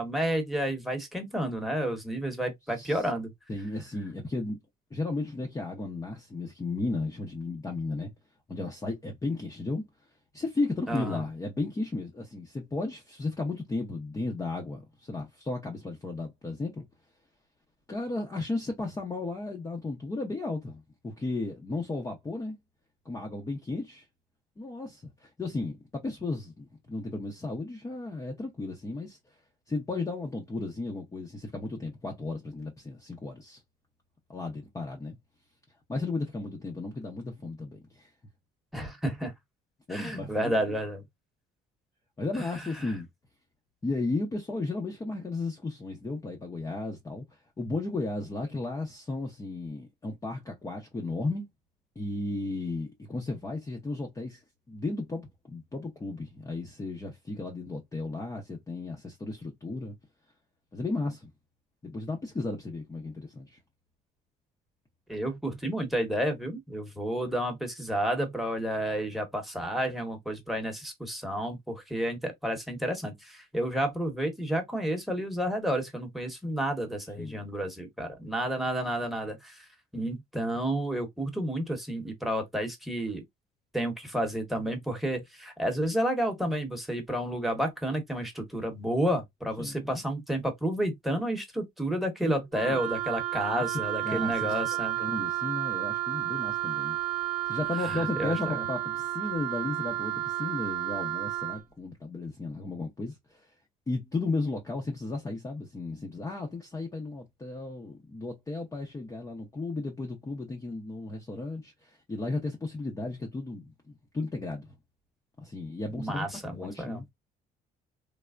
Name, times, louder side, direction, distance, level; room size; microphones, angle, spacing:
voice 1, 0.0-3.3 10.9-11.2 38.7-39.3 39.9-41.0 42.3-42.9 65.1-79.7 79.9-83.2 83.7-95.0 97.8-98.6 115.9-117.0, right 1 dB, ahead, 0.9 m, -31 dB
voice 2, 3.5-4.6 4.9-8.1 8.5-9.8 10.3-16.9 17.9-22.6 23.1-24.0 24.6-29.2 29.7-33.6 34.3-35.2 35.9-38.1 39.9-40.8 42.2-43.1 43.8-51.5 52.0-54.4 54.7-60.0 60.7-61.3 61.8-63.6 77.2-77.4 89.6-90.0 92.2-92.4 92.6-92.8 93.5-93.7 94.0-97.0 97.5-103.5 103.9-114.7 115.4-116.3 116.5-117.1, left 3 dB, 20° left, 0.6 m, -34 dB
Wind instrument woodwind instrument, 92.5-101.6, right 14 dB, 55° right, 0.8 m, -32 dB
3.2 x 2.0 x 2.3 m
cardioid pair, 110°, 17 cm